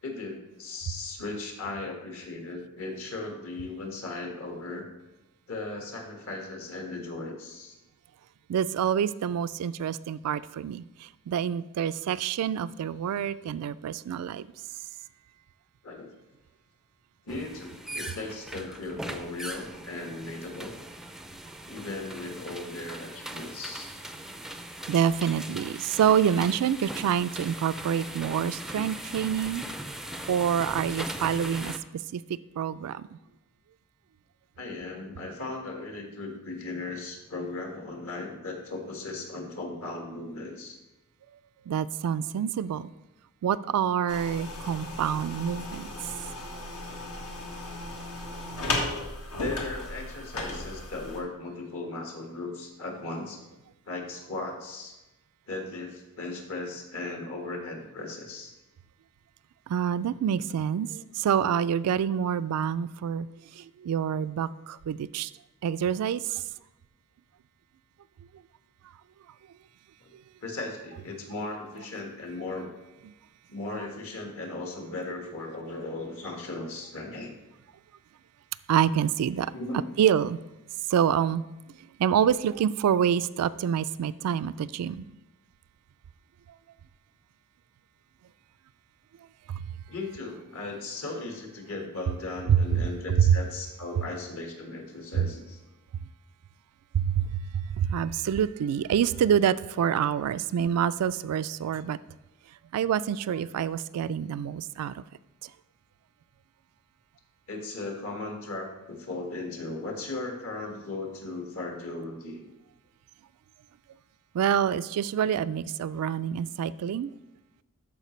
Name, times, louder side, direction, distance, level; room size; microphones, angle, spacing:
voice 1, 0.0-4.9 5.5-7.7 15.8-16.1 17.2-20.7 21.7-23.9 34.6-40.8 49.3-53.4 53.8-55.0 55.5-58.5 70.0-70.1 70.4-72.7 73.5-77.3 79.5-79.8 89.9-95.6 107.5-112.4, left 2 dB, 65° left, 1.6 m, -37 dB
voice 2, 8.5-14.5 24.9-29.6 30.3-31.7 32.1-33.2 41.7-42.9 43.4-45.9 59.7-63.3 63.5-65.3 65.6-66.4 70.1-70.2 73.1-73.2 78.7-79.5 80.0-80.4 80.9-81.4 82.0-85.1 89.5-89.6 92.5-92.8 93.2-93.4 95.2-95.3 96.9-102.0 102.7-105.0 105.4-105.5 114.3-117.1, right 8 dB, 85° right, 0.3 m, -27 dB
sound 1, 17.3-31.8, right 1 dB, ahead, 0.3 m, -40 dB
sound 2, 44.1-51.2, left 2 dB, 85° left, 1.5 m, -35 dB
13.0 x 4.9 x 3.1 m
head